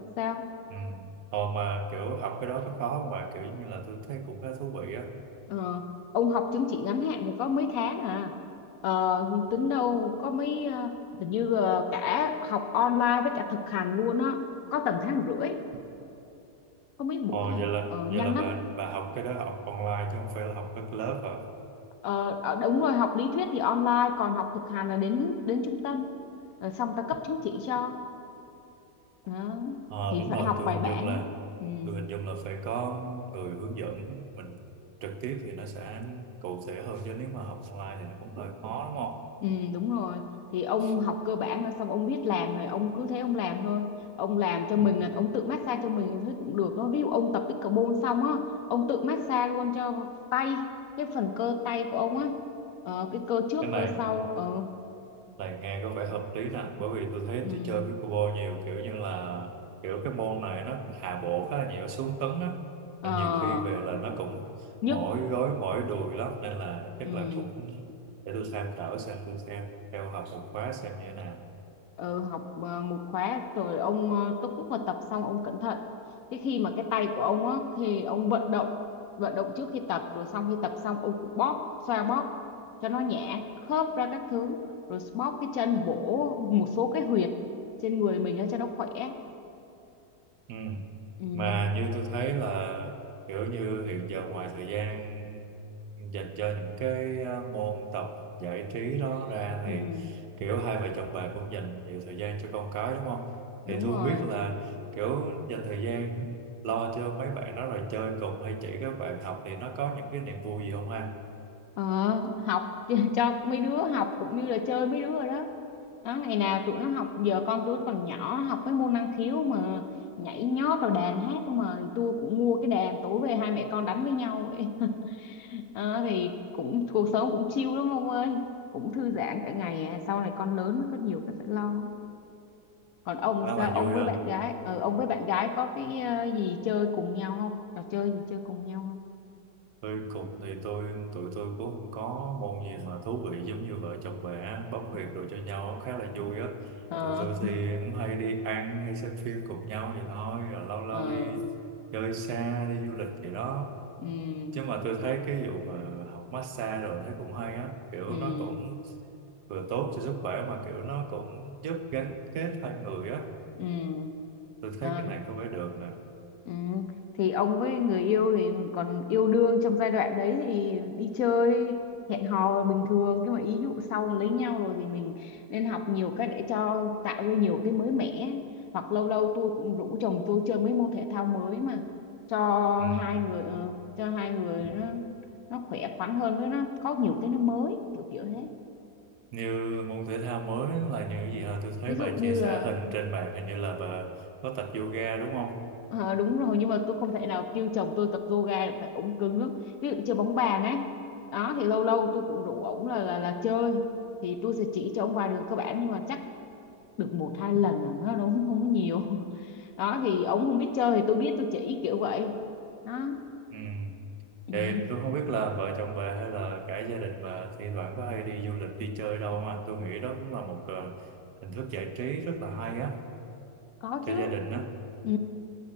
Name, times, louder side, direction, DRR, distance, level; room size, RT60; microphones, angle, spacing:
voice 1, 0.2-0.5 5.5-5.8 6.1-8.3 8.8-14.4 14.7-15.6 17.0-18.5 22.0-26.1 26.6-28.0 29.3-29.8 30.1-31.2 31.6-32.0 39.4-40.2 40.5-43.9 44.2-50.7 51.0-52.4 52.8-54.7 57.4-57.8 63.0-63.7 64.8-65.0 67.0-67.5 72.0-75.8 76.3-78.8 79.2-82.3 82.8-84.6 84.9-87.4 87.8-89.2 91.2-91.7 99.7-100.1 103.7-104.3 111.8-115.5 116.0-119.8 120.2-126.3 126.6-128.5 128.7-131.9 133.1-139.0 146.9-147.5 150.9-151.4 154.0-154.6 158.1-158.6 163.6-164.1 164.8-165.2 166.5-166.9 167.2-171.8 172.1-181.8 182.3-185.2 185.5-188.5 191.9-192.9 195.9-200.9 201.3-203.8 204.2-206.2 207.0-209.3 209.8-212.4 212.8-213.3 214.5-214.8 223.8-224.3 225.0-225.2, left 7 dB, 65° left, 9 dB, 1.1 m, -29 dB
voice 2, 0.7-5.1 17.3-21.5 29.9-31.3 31.9-34.6 35.0-39.2 53.6-54.0 55.4-62.6 63.0-67.8 68.3-71.4 90.5-90.9 91.3-93.0 93.3-95.5 96.0-103.3 103.7-106.4 106.6-111.2 133.4-134.2 139.8-146.7 147.0-151.4 151.9-153.7 154.5-158.8 159.5-163.3 164.6-166.0 182.8-183.1 189.3-195.6 213.5-213.9 214.5-221.1 221.4-223.0 224.1-224.7, right 5 dB, 80° right, 8 dB, 1.3 m, -33 dB
9.6 x 8.6 x 8.3 m, 2.8 s
omnidirectional pair, 1.8 m